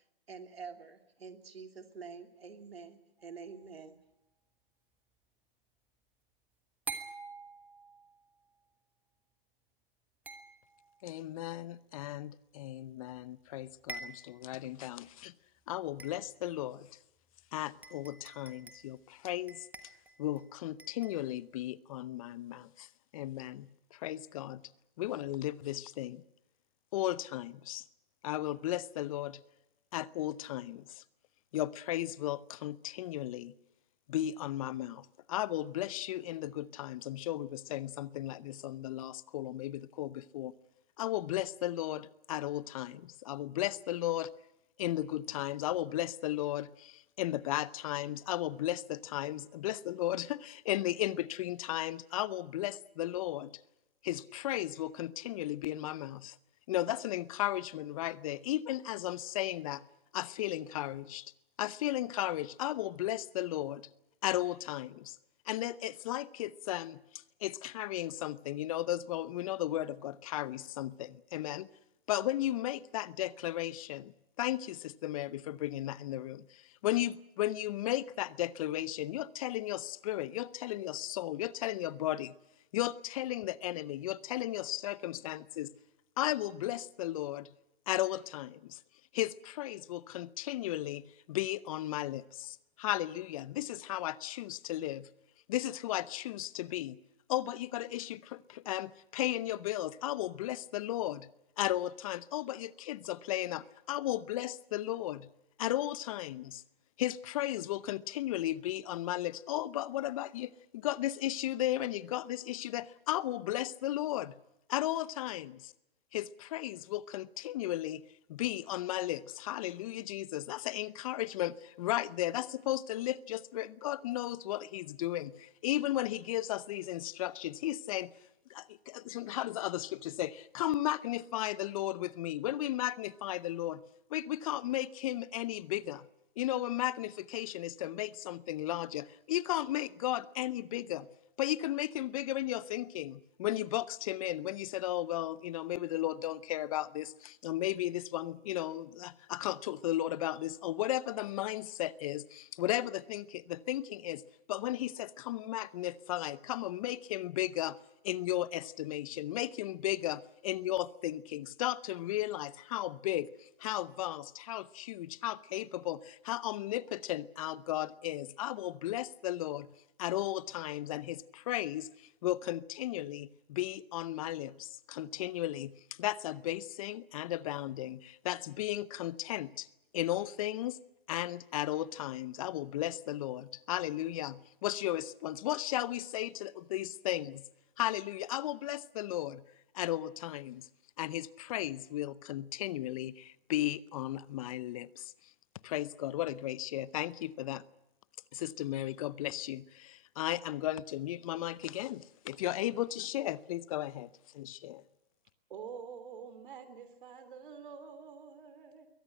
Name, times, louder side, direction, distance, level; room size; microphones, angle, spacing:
voice 1, 0.3-4.0, right 5 dB, 85° right, 2.7 m, -47 dB
sound 1, 3.2-3.7 6.9-8.2 10.3-11.0 13.1-13.2 13.5-13.6 13.9-14.5 15.1-15.2 16.0-16.5 17.4-17.5 17.8-19.0 19.5-20.4 20.8-21.3, right 4 dB, 5° right, 1.3 m, -47 dB
voice 2, 11.0-15.3 15.7-17.0 17.5-24.6 25.0-26.2 26.9-27.9 28.2-29.4 29.9-31.0 31.5-33.5 34.1-40.5 41.0-44.3 44.8-53.6 54.0-56.4 56.7-59.9 60.1-61.3 61.6-63.9 64.2-65.2 65.4-71.7 72.1-82.3 82.7-85.8 86.2-87.5 87.9-88.8 89.1-95.1 95.5-97.0 97.3-101.3 101.6-105.3 105.6-106.6 107.0-114.4 114.7-115.7 116.1-118.0 118.3-128.1 128.5-133.8 134.1-136.1 136.4-141.1 141.4-154.2 154.5-157.8 158.0-179.7 179.9-180.8 181.1-187.5 187.8-189.4 189.7-190.7 191.0-195.3 195.6-197.6 198.3-204.8, left 14 dB, 35° left, 0.7 m, -35 dB
voice 3, 205.5-208.9, right 6 dB, 55° right, 3.1 m, -47 dB
22.5 x 18.0 x 8.9 m
hypercardioid pair, 135°, 30 cm